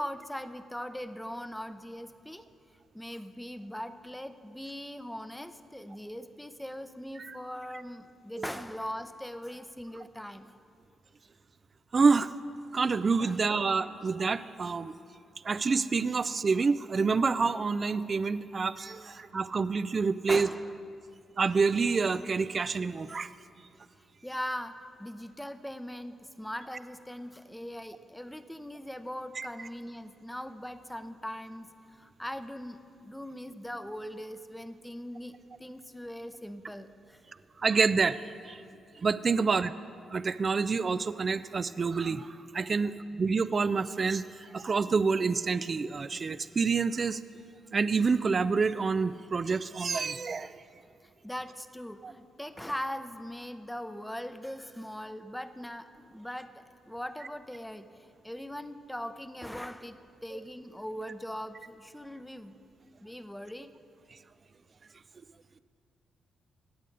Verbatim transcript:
outside without a drone or G S P? Maybe, but let's be honest, G S P saves me from getting lost every single time. Uh, can't agree with the with that. Um, actually, speaking of saving, remember how online payment apps have completely replaced. I barely uh, carry cash anymore. Yeah, digital payment, smart assistant, A I, everything is about convenience now, but sometimes I do, do miss the old days when thing, things were simple. I get that, but think about it. Uh, technology also connects us globally. I can video call my friends across the world instantly, uh, share experiences, and even collaborate on projects online. That's true. Tech has made the world small, but na- but what about A I? Everyone talking about it taking over jobs. Should we be worried?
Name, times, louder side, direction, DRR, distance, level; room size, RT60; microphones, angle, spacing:
voice 1, 0.0-2.5 2.9-10.5 13.2-13.4 20.3-20.7 24.2-35.3 35.6-37.2 51.0-62.6 63.0-63.7, equal, 5° left, 11 dB, 0.6 m, -40 dB
voice 2, 11.9-12.3 12.7-14.9 15.5-20.5 21.4-23.3 29.4-29.5 37.6-38.2 38.5-38.6 39.0-39.7 40.1-42.3 42.5-44.2 44.5-47.2 47.7-50.5 52.0-52.1, right 4 dB, 45° right, 14 dB, 0.3 m, -27 dB
17.0 x 8.2 x 3.9 m, 2.5 s
supercardioid pair, 55°, 0 cm